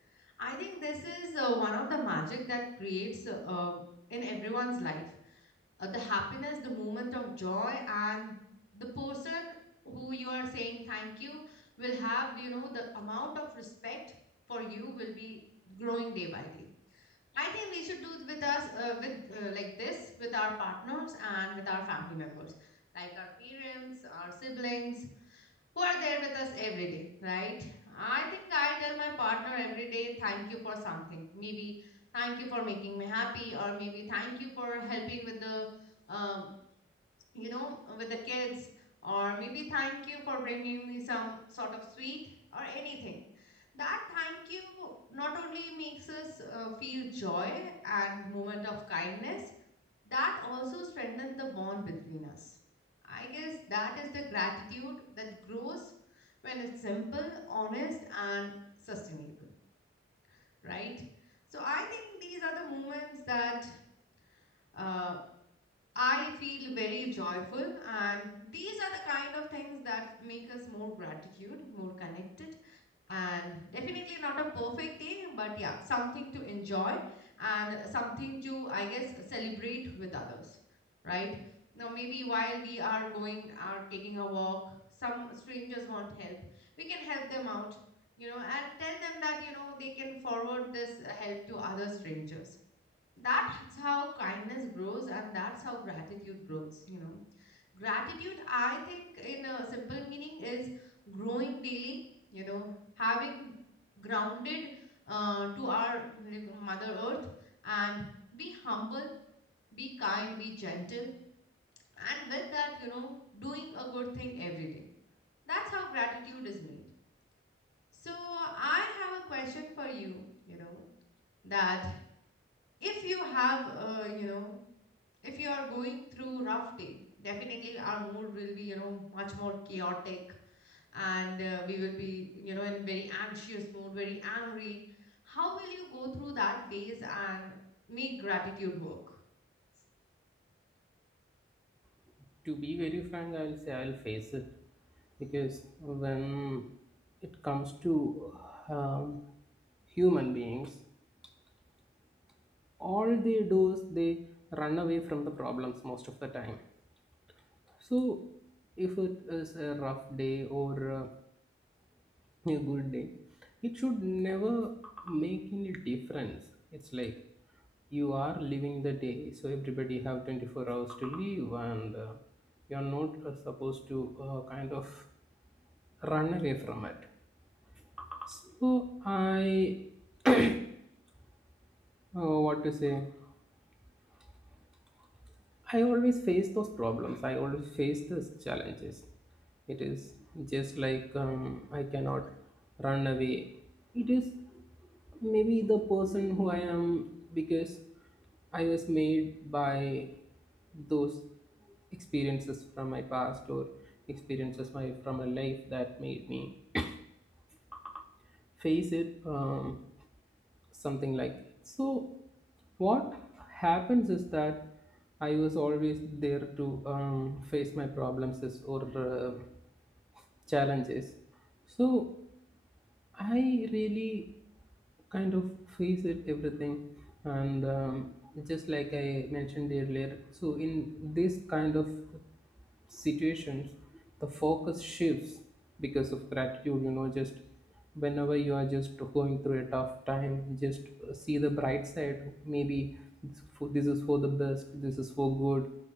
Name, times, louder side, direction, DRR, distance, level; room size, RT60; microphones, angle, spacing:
voice 1, 0.4-3.8 4.1-5.0 5.8-8.4 8.7-9.6 9.8-14.0 14.5-15.4 15.7-16.6 17.3-22.5 22.9-24.9 25.3-25.4 25.8-31.7 32.1-35.7 36.1-36.5 37.3-38.5 39.0-42.2 42.5-43.1 43.7-49.4 50.1-52.4 53.1-55.9 56.4-58.5 58.9-59.5 60.6-61.0 61.5-63.8 64.7-65.2 65.9-72.8 73.1-80.5 81.0-81.3 81.7-86.4 86.8-87.7 88.2-92.5 93.2-97.2 97.7-100.6 101.1-102.0 102.3-102.7 103.0-103.5 104.0-104.7 105.1-107.3 107.6-109.1 109.7-111.2 112.0-114.9 115.5-116.8 118.0-120.9 121.4-122.0 122.8-124.6 125.2-130.4 130.6-134.8 135.2-137.5 137.9-139.0, left 2 dB, 60° left, 3 dB, 1.3 m, -37 dB
voice 2, 142.5-144.4 145.2-146.6 147.4-149.2 150.0-150.7 152.8-154.2 154.5-156.6 157.9-158.2 158.8-161.1 162.4-163.1 163.6-166.4 166.9-167.1 167.9-172.2 172.7-175.0 176.0-176.9 178.0-179.8 180.2-180.6 182.1-183.1 185.7-189.0 189.7-190.0 190.3-192.2 192.8-193.5 193.9-194.3 195.2-197.0 197.3-197.8 198.5-200.1 200.7-201.1 202.1-203.7 204.1-206.9 207.7-208.0 208.6-209.8 210.8-211.3 211.7-212.1 212.8-214.6 215.2-219.4 220.5-221.1 221.8-222.1 223.1-224.2 225.1-226.8 227.2-231.9 232.1-232.2 232.9-233.7 234.2-235.3 235.8-237.3 238.0-242.9 243.2-243.3 243.6-245.7, equal, 5° right, 3 dB, 0.3 m, -32 dB
11.5 x 4.5 x 2.3 m, 0.72 s
head